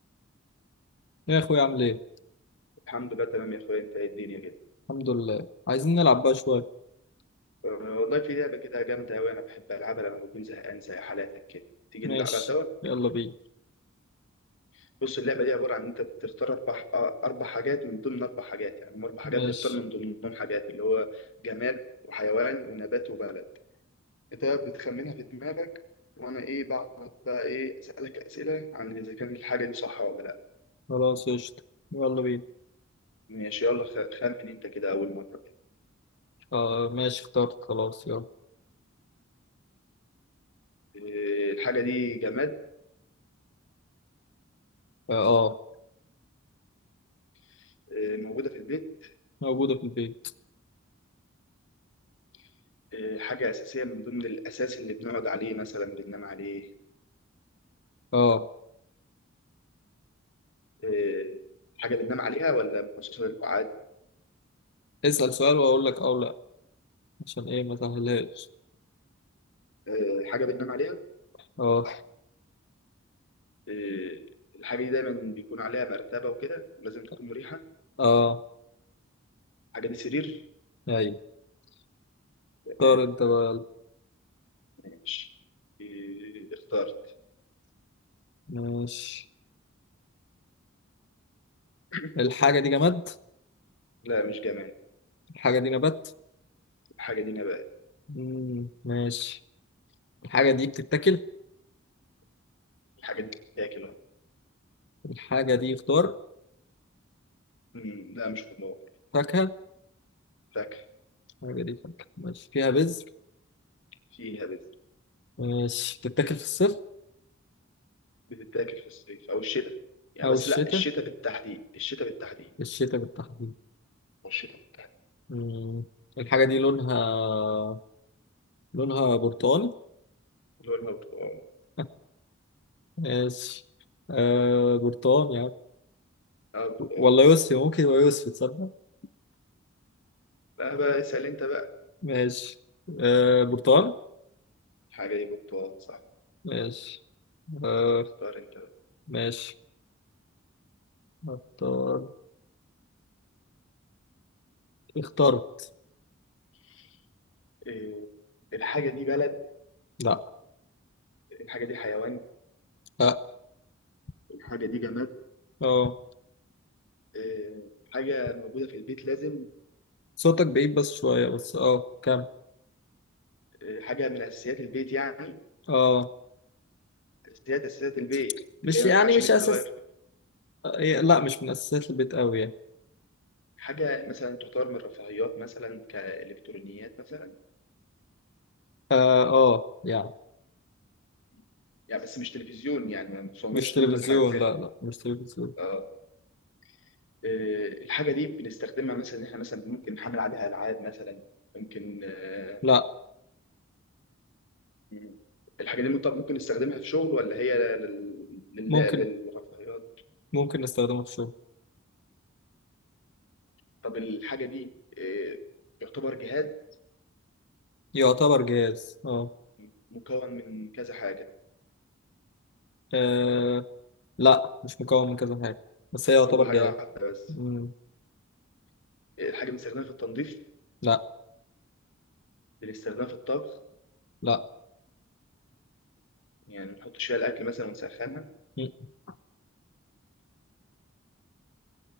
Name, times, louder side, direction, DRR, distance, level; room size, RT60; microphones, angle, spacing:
voice 1, 1.3-2.0 4.9-6.7 12.0-12.4 12.8-13.3 19.2-19.6 30.9-31.5 31.9-32.4 36.5-38.3 45.1-45.6 49.4-50.1 58.1-58.4 65.0-66.3 67.4-68.5 71.6-72.0 78.0-78.4 80.9-81.2 82.8-83.6 88.5-89.2 92.2-93.0 95.4-96.0 98.1-99.4 100.3-101.2 105.0-106.1 109.1-109.5 111.4-111.9 112.2-113.0 115.4-116.8 120.2-120.8 122.6-123.5 125.3-125.8 126.2-127.8 128.7-129.7 131.8-131.9 133.0-133.6 134.1-135.5 136.8-138.7 142.0-142.5 142.9-143.9 146.4-147.0 147.5-148.1 149.1-149.5 151.2-152.1 155.0-155.4 160.0-160.2 163.0-163.2 165.6-165.9 170.2-172.3 175.7-176.1 178.6-179.6 180.6-182.5 188.9-190.1 193.5-195.5 202.6-202.9 208.7-209.0 210.3-211.3 217.9-218.8 219.0-219.3 222.9-223.6 224.2-225.5 225.9-226.7 227.4-227.7 230.8-231.0 234.2-234.4 238.6-238.7, left 4 dB, 60° left, 17 dB, 0.8 m, -24 dB
voice 2, 2.9-4.6 7.6-11.3 11.9-12.8 15.0-21.2 21.4-23.4 24.3-25.7 26.2-30.4 33.3-35.3 40.9-42.6 47.9-48.9 52.9-56.7 60.8-61.4 61.8-63.7 69.9-71.0 73.7-74.2 74.5-77.6 79.7-80.4 82.7-83.3 84.8-85.3 85.8-87.0 91.9-92.1 94.0-94.7 97.0-97.6 103.0-103.9 107.7-108.8 110.5-110.8 114.2-114.6 118.3-119.7 120.2-122.5 124.2-124.9 130.6-131.4 136.5-137.1 140.6-141.7 144.9-146.0 147.8-148.7 157.7-158.1 158.5-159.4 161.3-162.2 164.3-165.1 167.1-169.5 173.6-175.4 177.2-178.4 178.6-179.6 183.6-187.3 191.9-194.5 195.6-195.9 197.2-201.2 201.5-202.6 204.9-205.2 205.6-209.8 213.8-214.7 215.0-215.4 215.8-216.6 219.6-221.2 226.3-227.2 229.2-230.3 232.6-233.5 236.5-238.3, left 2 dB, 75° left, 11 dB, 1.7 m, -32 dB
21.0 x 17.5 x 9.5 m, 0.76 s
head